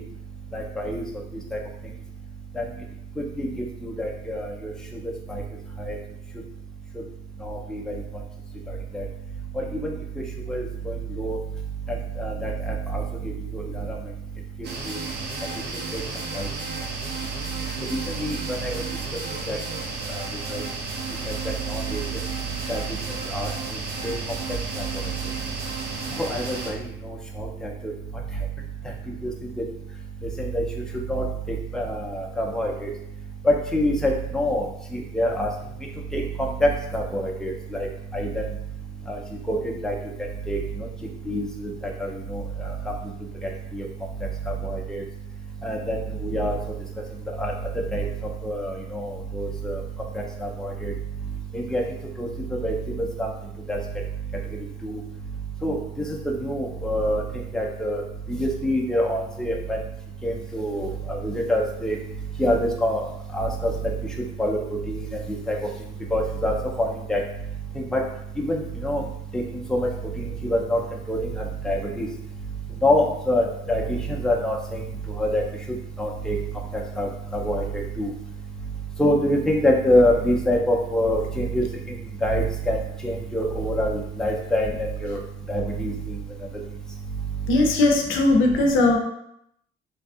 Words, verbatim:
like rice or these type of things, then it quickly gives you that uh, your sugar spike is high. So you should should now be very conscious regarding that. Or even if your sugar is going low, that uh, that app also gives you alarm and it gives you that you should take some rice. So recently, when I was discussing that uh, with her, she said that nowadays dietitians are in very complex diagnosis. So I was very, you know, shocked that uh, what happened. That previously they they said that you should not take uh, carbohydrates, but she said no. She they are asking me to take complex carbohydrates. Like I then uh, she quoted like you can take, you know, chickpeas that are, you know, uh, come into the category of complex carbohydrates. And then we are also discussing the o- other types of, uh, you know, those uh, complex carbohydrates. Maybe I think the crucible vegetables come into that cat- category too. So this is the new uh, thing that uh, previously they on say when she came to uh, visit us, they she always co- asked us that we should follow protein and these type of things because she's also following that thing. But even, you know, taking so much protein, she was not controlling her diabetes. Now, so dietitians are now saying to her that we should not take complex car- carbohydrate too. So, do you think that uh, these type of uh, changes in diets can change your overall lifestyle and your diabetes needs and other things? Yes, yes, true. Because uh,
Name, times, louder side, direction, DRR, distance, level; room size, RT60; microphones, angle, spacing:
voice 1, 0.5-1.0 1.5-1.6 2.6-2.7 3.4-3.5 3.8-4.7 5.3-5.4 5.9-6.0 7.5-7.8 8.9-9.0 10.5-10.7 11.2-11.4 12.2-12.5 12.9-13.0 13.5-13.8 14.9-15.0 15.9-16.0 16.4-16.5 18.2-18.7 19.5-19.6 20.5-20.6 21.7-22.0 22.7-22.8 23.3-23.5 24.0-24.1 26.2-26.8 27.4-27.7 29.2-29.3 30.5-30.6 31.1-32.9 33.4-34.6 34.9-35.5 36.1-36.2 36.6-37.5 38.1-38.3 39.1-39.2 39.5-39.6 39.8-39.9 40.5-40.6 41.3-41.7 42.0-42.4 43.7-43.8 44.6-45.0 45.6-46.0 46.2-46.6 47.4-47.5 47.9-48.0 48.4-49.8 50.2-50.9 51.5-51.8 52.2-52.3 52.6-52.7 53.2-53.3 53.7-53.8 54.8-55.0 55.6-55.8 56.4-57.2 57.5-58.0 58.4-59.8 60.2-62.0 62.4-63.0 63.3-63.7 64.4-64.6 64.9-65.0 65.5-65.6 66.1-67.2 67.9-68.0 68.4-69.0 69.7-69.8 70.2-70.8 71.1-71.3 71.6-72.1 72.8-74.0 74.2-74.8 75.2-75.4 76.0-76.4 77.0-77.1 77.3-77.6 78.0-78.1 79.0-81.7 82.2-82.8 83.0-85.2 85.5-85.9, equal, 5° left, -1 dB, 0.5 m, -25 dB
sound 1, 14.6-26.7, right 3 dB, 55° right, 0.6 m, -33 dB
voice 2, 87.5-89.0, left 2 dB, 80° left, 2 dB, 0.5 m, -19 dB
2.6 x 2.3 x 2.3 m, 0.75 s
cardioid pair, 90°, 20 cm